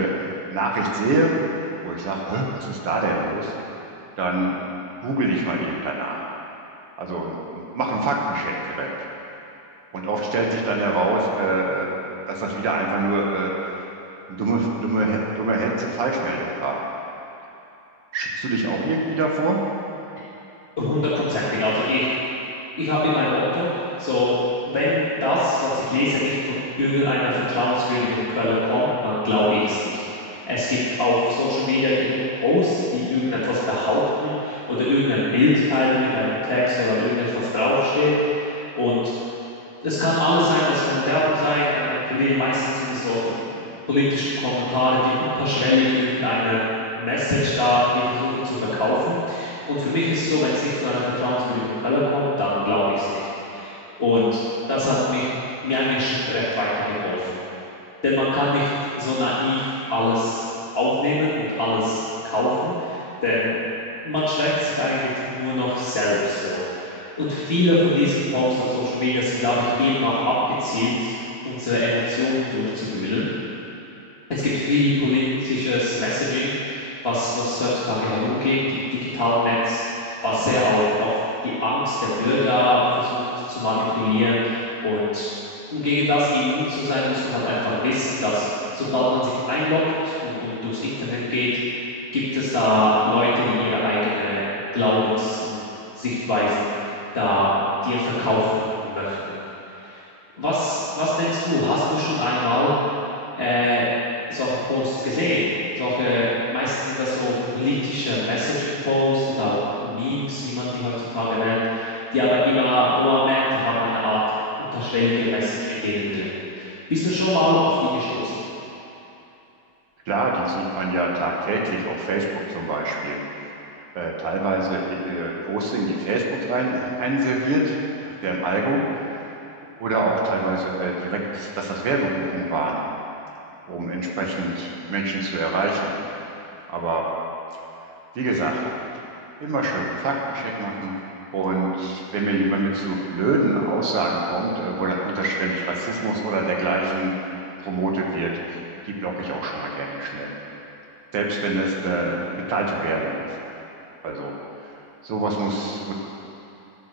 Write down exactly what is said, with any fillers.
Nachricht sehe, wo ich sage: „Hä, was ist da denn los?", dann google ich mal eben danach. Also mache einen Faktencheck direkt. Und oft stellt sich dann heraus, äh, dass das wieder einfach nur äh, eine dumme, dumme, dumme Falschmeldung war. Schützt du dich auch irgendwie davor? hundert Prozent. Also ich, ich habe mein Motto, so, wenn das, was ich lese, nicht von irgendeiner vertrauenswürdigen Quelle kommt, dann glaube ich es nicht. Es gibt auf Social Media Posts, die irgendetwas behaupten oder irgendein Bild teilen mit einem Text oder irgendetwas draufsteht. Und es kann alles sein, das kann Werbung sein, meistens sind es so politische Kommentare, die unterschwellig irgendeine Message da, die versuchen zu verkaufen. Und für mich ist es so, wenn es nicht von einer vertrauenswürdigen Quelle kommt, dann glaube ich es nicht. Und das hat mich, mir eigentlich schon recht weitergeholfen. Denn man kann nicht so naiv alles aufnehmen und alles kaufen, denn man schreckt sich eigentlich nur noch selbst so. Und viele von diesen Posts auf Social Media sind, glaube ich, eben auch abgezielt, unsere Emotionen durchzuwühlen. Es gibt viel politisches Messaging, was, was heutzutage herumgeht, im digitalen Netz, was sehr auch auf die Angst der Bürger versucht zu manipulieren. Und um gegen das immun zu sein, muss man halt einfach wissen, dass sobald man sich einloggt und, und durchs Internet geht, gibt es da Leute, die ihre eigene Glaubenssichtweisen da dir verkaufen möchten. Was, was denkst du? Hast du schon einmal äh, solche Posts gesehen? Solche, meistens sind das so politische Message-Posts oder Memes, wie man die heutzutage nennt, die aber immer nur am Ende haben eine Art unterschwellige Message drin. Bist du schon mal auf die gestoßen? Klar, die sieht man ja tagtäglich auf Facebook zum Beispiel. Äh, teilweise äh, Posting, die Facebook rein, einserviert, deren Album, oder auch teilweise äh, direkt, dass das Werbekunden waren, um entsprechend Menschen zu erreichen. Aber wie gesagt, immer schön Faktencheck machen. Und wenn mir jemand mit so blöden Aussagen kommt, äh, wo dann unterschwellig Rassismus oder dergleichen promotet wird, die blocke ich auch schon mal gerne schnell. Selbst wenn es äh, geteilte Werbung ist. Also, sowas muss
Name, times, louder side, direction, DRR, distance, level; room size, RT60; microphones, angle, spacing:
voice 1, 0.0-1.3 1.8-3.5 4.2-4.6 5.0-6.3 7.0-8.9 9.9-11.9 12.3-13.5 14.3-16.8 18.1-19.6 120.1-123.2 124.0-128.8 129.8-132.8 133.7-135.9 136.7-137.0 138.2-138.6 139.4-140.9 141.3-147.2 147.6-150.3 151.1-153.3 154.0-154.4 155.0-155.9, right 2 dB, 55° right, -1 dB, 1.8 m, -25 dB
voice 2, 20.8-22.1 22.8-24.4 24.7-39.1 39.8-46.6 47.0-54.4 54.7-55.3 55.6-57.4 58.0-58.7 59.0-60.5 60.7-63.6 64.0-71.1 71.4-73.3 74.3-85.4 85.7-88.5 88.7-94.4 94.7-95.6 95.9-97.5 97.8-99.4 99.8-100.0 100.4-102.7 103.3-103.9 104.3-105.5 105.7-118.4, left 1 dB, 30° left, -10 dB, 1.1 m, -22 dB
12.5 x 8.0 x 6.6 m, 2.9 s
omnidirectional pair, 3.9 m